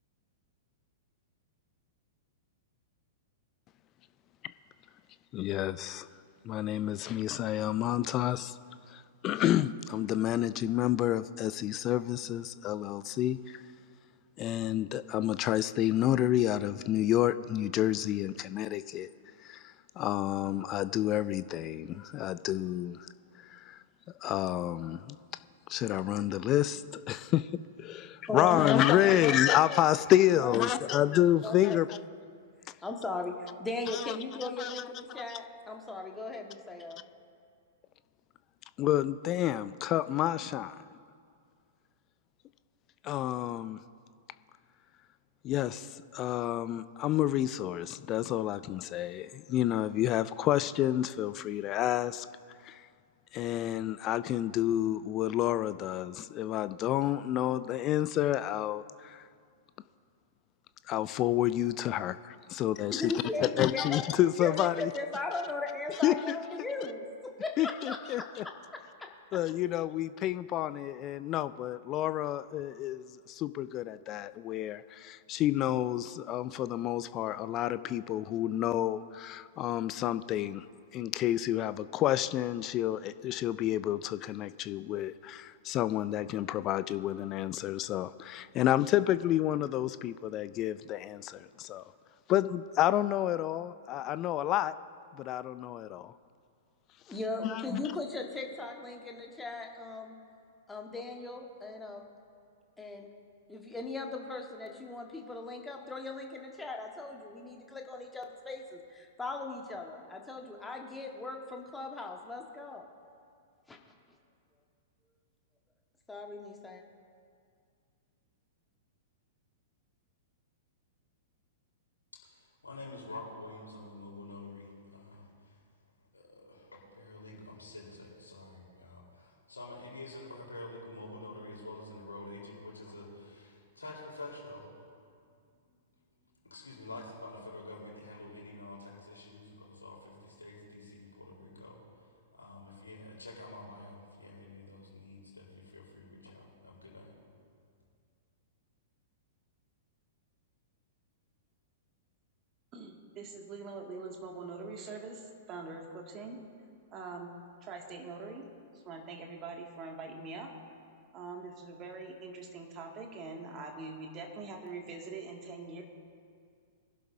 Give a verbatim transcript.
Yes, my name is Misael Montas. I'm the managing member of S E Services, L L C, and I'm a tri-state notary out of New York, New Jersey, and Connecticut. Um, I do everything. I do, um, should I run the list? Ron, Rin, apostilles. I do finger. I'm sorry. Daniel, can you throw your link in the chat? I'm sorry. Go ahead, Misael. Well, damn, cut my shine. Um, yes, um, I'm a resource. That's all I can say. You know, if you have questions, feel free to ask. And I can do what Laura does. If I don't know the answer, I'll I'll forward you to her so that she can connect you to somebody. If I don't know the answer, I have to use. So, you know, we ping pong it, and no, but Laura is super good at that, where she knows, um, for the most part, a lot of people who know um, something. In case you have a question, she'll she'll be able to connect you with someone that can provide you with an answer. So, and I'm typically one of those people that give the answer. So, but I don't know it all. I, I know a lot, but I don't know it all. Yeah, can you put your TikTok link in the chat, um, um, Daniel, and um, and if any other person that you want people to link up, throw your link in the chat. I told you we need to click on each other's faces, follow each other. I told you I get work from Clubhouse. Let's go. Sorry, Nisa. My name is Robert Williams. I'm a mobile notary, uh, uh, paralegal. I'm Syntech, sorry. Uh, so I'm an Indian certified paralegal, mobile notary, as well as an enrolled agent, which is a tax professional, excuse me, licensed by the federal government to handle any and all tax issues across all fifty states, D C, and Puerto Rico. Um, if you uh, check out my bio, if you have any of those needs, definitely feel free to reach out. Have a good night. This is Leland with Leland's Mobile Notary Service, founder of Clipting, um, Tri-State Notary. Just want to thank everybody for inviting me out. Um, this is a very interesting topic, and uh, we, we definitely have to revisit it in ten years.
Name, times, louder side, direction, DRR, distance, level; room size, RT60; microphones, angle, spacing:
voice 1, 5.3-6.1 6.4-8.6 8.9-13.6 14.4-19.1 19.4-23.1 23.4-23.8 24.2-25.2 25.7-27.5 27.8-32.0 33.9-34.2 34.4-34.8 35.1-35.4 38.8-40.8 43.0-43.8 45.4-52.3 52.6-52.9 53.3-59.3 60.9-63.1 63.6-64.9 66.0-66.4 67.6-68.5 69.3-80.7 80.9-91.8 92.3-94.7 95.1-96.1 97.4-97.8, left 13 dB, 30° left, 15 dB, 0.4 m, -29 dB
voice 2, 28.3-29.6 30.4-31.0 31.4-31.8 32.8-37.0 62.9-64.0 64.4-68.3 68.7-69.1 97.1-100.2 100.7-102.0 102.8-103.1 103.5-112.9 113.7-113.8 116.1-116.8, left 3 dB, 10° left, 2 dB, 1.4 m, -38 dB
voice 3, 122.1-125.6 126.1-134.7 136.4-141.8 142.3-147.1, left 2 dB, 75° left, -3 dB, 3.7 m, -47 dB
voice 4, 152.7-156.4 156.9-157.3 157.6-158.5 158.8-160.5 161.1-165.8, right 3 dB, 30° right, 1 dB, 2.0 m, -43 dB
22.5 x 11.5 x 2.7 m, 2.2 s
figure-of-eight pair, 105°, 0 cm